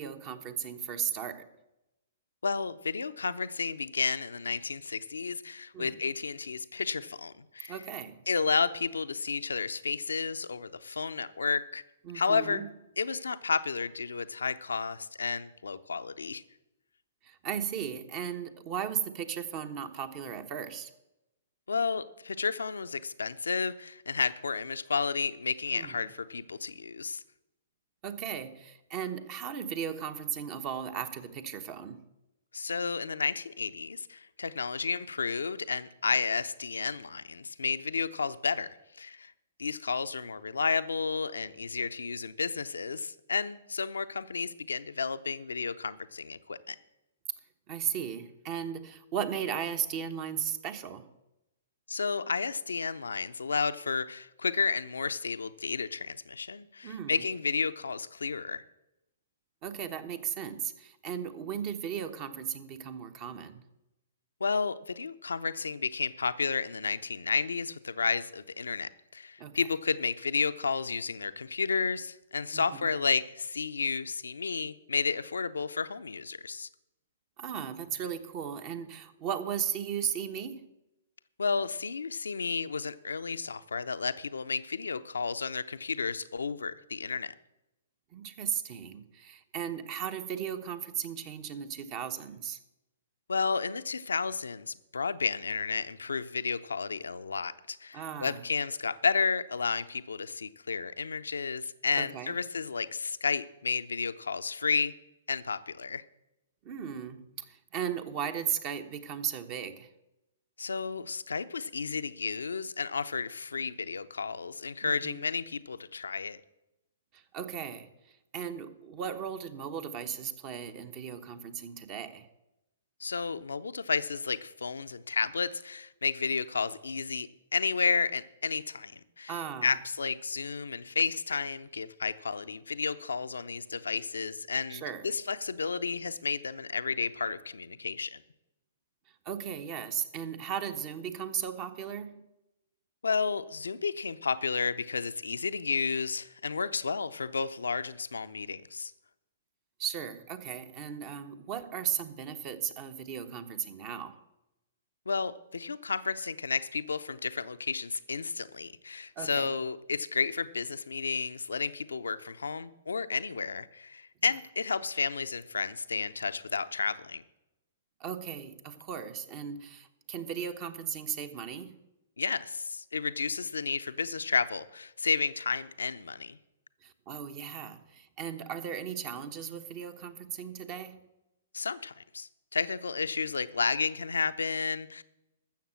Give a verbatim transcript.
Video conferencing first start? Well, video conferencing began in the nineteen sixties with Hmm. A T and T's picture phone. Okay. It allowed people to see each other's faces over the phone network. However, Hmm. it was not popular due to its high cost and low quality. I see. And why was the picture phone not popular at first? Well, the picture phone was expensive and had poor image quality, making it hard Hmm. for people to use. Okay. And how did video conferencing evolve after the picture phone? So, in the nineteen eighties, technology improved and I S D N lines made video calls better. These calls are more reliable and easier to use in businesses, and so more companies began developing video conferencing equipment. I see. And what made I S D N lines special? So, I S D N lines allowed for quicker and more stable data transmission, Hmm. making video calls clearer. Okay, that makes sense. And when did video conferencing become more common? Well, video conferencing became popular in the nineteen nineties with the rise of the internet. People Okay. could make video calls using their computers, and software Hmm. like See You, See Me made it affordable for home users. Ah, that's really cool. And what was See You See Me? Well, See You, See Me was an early software that let people make video calls on their computers over the internet. Interesting. And how did video conferencing change in the two thousands? Well, in the two thousands, broadband internet improved video quality a lot. Ah, Webcams got better, allowing people to see clearer images, and okay. services like Skype made video calls free and popular. Hmm. And why did Skype become so big? So, Skype was easy to use and offered free video calls, encouraging Hmm. many people to try it. Okay. And what role did mobile devices play in video conferencing today? So, mobile devices like phones and tablets make video calls easy anywhere and anytime. Ah, Apps like Zoom and FaceTime give high quality video calls on these devices, and this sure. flexibility has made them an everyday part of communication. Okay, yes. And how did Zoom become so popular? Well, Zoom became popular because it's easy to use and works well for both large and small meetings. Sure. Okay. And um, what are some benefits of video conferencing now? Well, video conferencing connects people from different locations instantly. Okay. So it's great for business meetings, letting people work from home or anywhere. And it helps families and friends stay in touch without traveling. Okay, of course. And can video conferencing save money? Yes, it reduces the need for business travel, saving time and money. Oh, yeah. And are there any challenges with video conferencing today? Sometimes technical issues like lagging can happen,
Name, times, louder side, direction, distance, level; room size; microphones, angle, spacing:
voice 1, 0.0-1.5 5.7-6.0 7.7-8.2 12.0-12.7 17.2-20.9 25.7-26.0 28.0-32.1 47.7-51.1 56.8-57.2 59.6-63.6 69.4-69.6 72.5-72.9 77.4-80.7 88.1-92.6 97.9-98.5 102.0-102.4 106.6-109.9 114.8-115.2 117.1-122.3 129.3-129.7 134.7-135.1 139.2-142.2 149.8-154.2 159.2-159.5 168.0-171.8 176.8-181.0, right 8 dB, 35° right, 1.0 m, -36 dB
voice 2, 2.4-7.7 8.3-11.8 12.1-12.6 13.0-16.4 21.7-27.2 32.5-38.7 39.0-39.3 39.6-46.8 51.9-58.6 64.4-76.7 81.4-87.3 93.3-104.9 105.3-106.0 110.6-116.4 123.0-138.2 143.0-148.9 155.1-167.2 172.2-176.4 181.5-185.0, left 5 dB, 80° left, 0.6 m, -32 dB
13.0 x 7.3 x 7.4 m
figure-of-eight pair, 120°, 0 cm